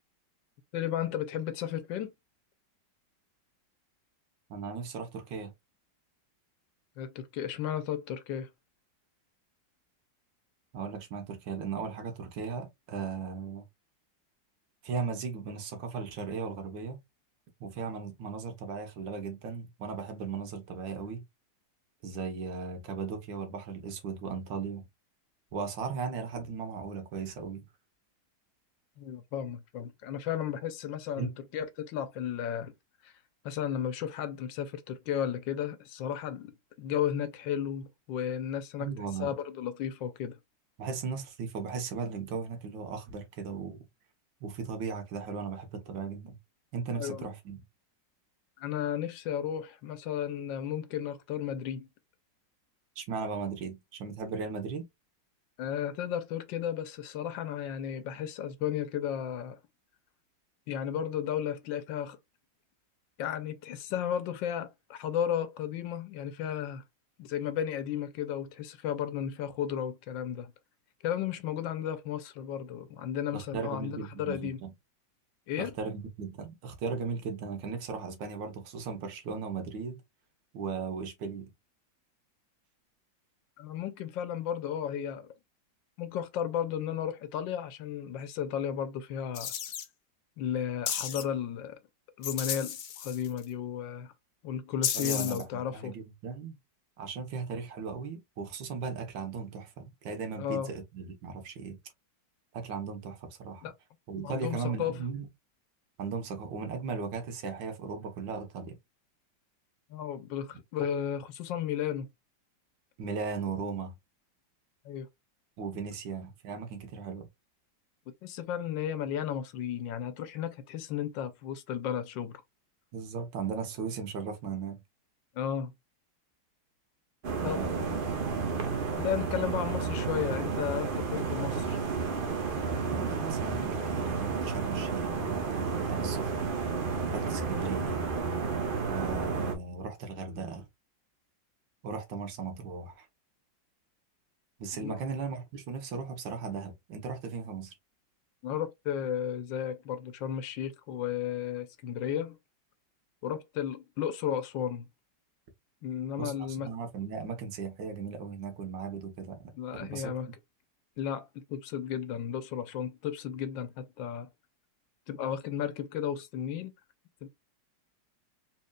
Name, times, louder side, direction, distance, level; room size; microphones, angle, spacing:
voice 1, 0.7-2.1 7.0-8.5 29.0-32.7 33.0-33.1 33.4-36.5 36.8-38.9 39.2-40.4 46.9-47.3 48.6-51.9 55.6-59.6 60.7-62.2 63.2-66.8 67.2-70.5 71.0-74.6 75.5-75.8 83.6-85.3 86.0-89.5 90.4-91.8 92.2-94.1 94.4-95.9 100.4-100.7 103.6-103.7 104.2-105.0 109.9-112.1 114.8-115.1 118.2-122.4 125.3-125.7 127.4-127.7 128.9-131.8 144.8-145.0 148.4-152.4 153.2-154.9 155.8-156.7 159.5-160.3 161.0-164.3 165.1-166.7 167.2-167.3, left 9 dB, 80° left, 1.4 m, -34 dB
voice 2, 4.5-5.5 10.7-13.7 14.8-17.0 17.6-21.2 22.0-24.9 25.5-27.7 31.2-31.3 38.8-39.3 40.8-43.8 44.4-46.4 46.7-47.6 53.0-54.9 73.3-74.7 75.6-80.0 80.5-81.5 94.9-96.6 97.0-101.8 102.5-103.7 104.1-105.3 106.0-108.8 113.0-113.9 115.6-117.3 122.9-124.8 127.4-128.1 132.9-136.5 137.1-138.0 138.9-140.6 141.8-143.1 144.6-147.7 156.2-159.5 159.8-160.1, right 5 dB, 75° right, 1.7 m, -37 dB
sound 1, 89.3-89.8 90.9-91.2 92.2-93.4 94.8-95.4, left 9 dB, 60° left, 1.1 m, -33 dB
sound 2, 127.2-139.5, right 5 dB, 60° right, 0.5 m, -31 dB
4.3 x 3.2 x 2.3 m
omnidirectional pair, 2.0 m